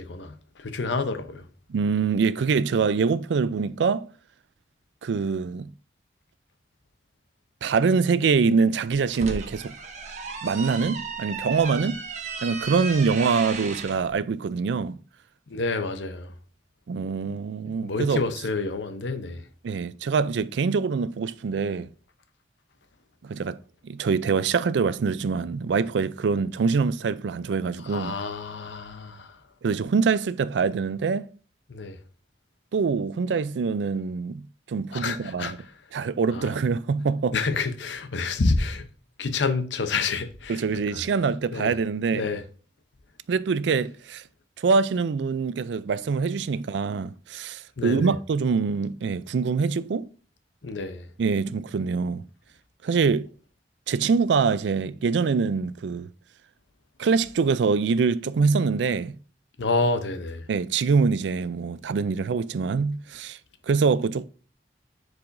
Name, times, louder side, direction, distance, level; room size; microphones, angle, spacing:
voice 1, 0.0-1.4 15.5-16.3 17.7-19.4 27.8-29.4 31.7-32.0 34.9-35.5 36.3-36.5 37.3-38.9 39.2-40.6 40.9-41.0 41.5-41.7 42.1-42.4 47.8-48.1 50.6-51.1 59.6-60.5, left 3 dB, 85° left, 0.7 m, -28 dB
voice 2, 1.7-4.1 5.0-5.7 7.6-9.7 10.4-12.0 12.4-15.0 16.9-18.2 19.6-21.9 23.2-23.6 23.8-28.1 29.6-31.3 32.7-35.6 35.9-37.4 40.5-42.3 43.3-44.2 44.6-50.1 51.2-52.2 52.8-53.3 53.9-56.1 57.0-59.2 60.5-63.4 63.7-64.2, right 5 dB, 80° right, 0.4 m, -24 dB
sound 1, 8.9-14.0, right 4 dB, 40° right, 1.2 m, -35 dB
10.5 x 4.9 x 2.6 m
head